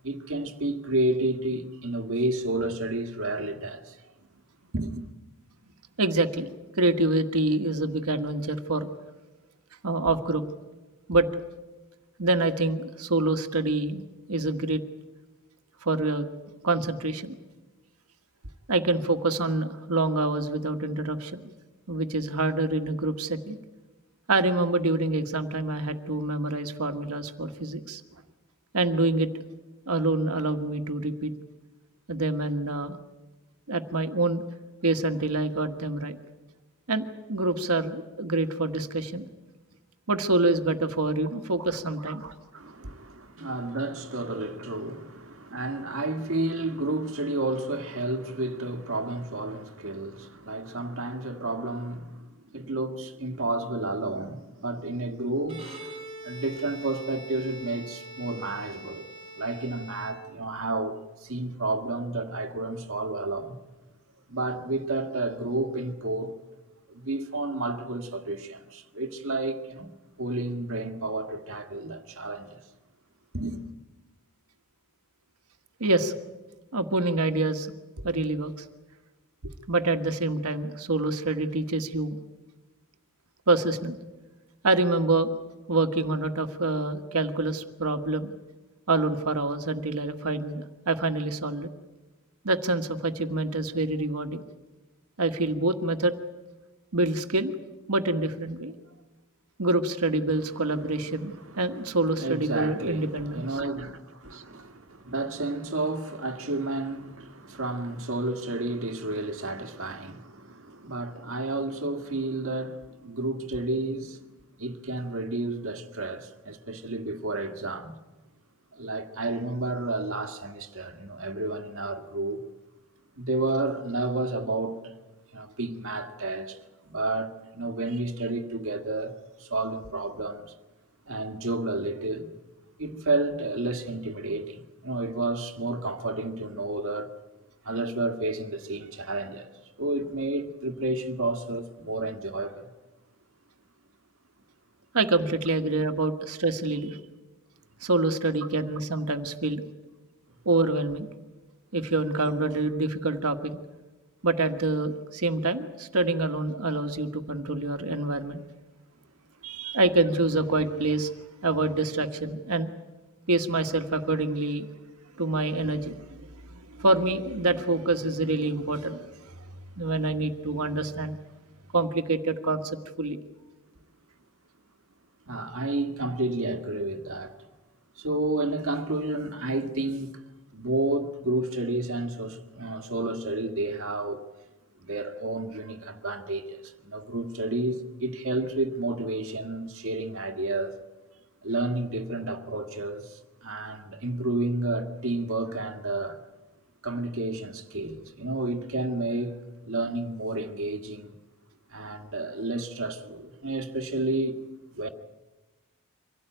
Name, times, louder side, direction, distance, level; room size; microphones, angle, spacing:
voice 1, 0.0-4.1 4.7-5.1 42.1-55.7 56.2-59.1 59.3-63.6 64.3-66.4 66.9-69.9 70.2-72.6 73.3-73.7 100.7-101.9 102.2-114.3 114.6-117.9 118.7-122.4 123.2-124.9 125.3-130.5 131.1-132.3 132.8-137.1 137.6-139.5 139.8-142.7 175.3-177.3 178.0-180.2 180.5-184.2 184.8-190.8 191.4-196.2 196.8-201.1 201.7-204.4 204.7-204.9, right 2 dB, 65° right, 1.8 m, -31 dB
voice 2, 6.0-6.5 6.8-8.9 9.8-10.4 11.1-11.3 12.2-14.8 15.8-16.3 16.6-17.4 18.7-21.4 21.9-23.6 24.3-28.0 28.7-29.3 29.9-31.3 32.1-33.0 33.7-34.4 34.8-36.2 36.9-39.3 40.1-42.3 75.8-76.1 76.7-77.7 78.0-78.6 79.4-82.2 83.5-84.0 84.6-85.3 85.7-88.3 88.9-91.7 92.4-94.4 95.2-96.1 96.9-97.5 97.9-98.7 99.6-103.5 144.9-147.0 147.8-149.6 150.4-151.1 151.7-153.6 154.2-158.4 159.4-161.1 161.4-162.7 163.3-164.7 165.2-166.2 166.5-169.3 169.8-171.2 171.7-173.2, right 2 dB, 90° right, 1.6 m, -26 dB
Bowed string instrument, 55.4-60.7, right 1 dB, 25° right, 5.4 m, -43 dB
25.0 x 17.0 x 9.1 m
head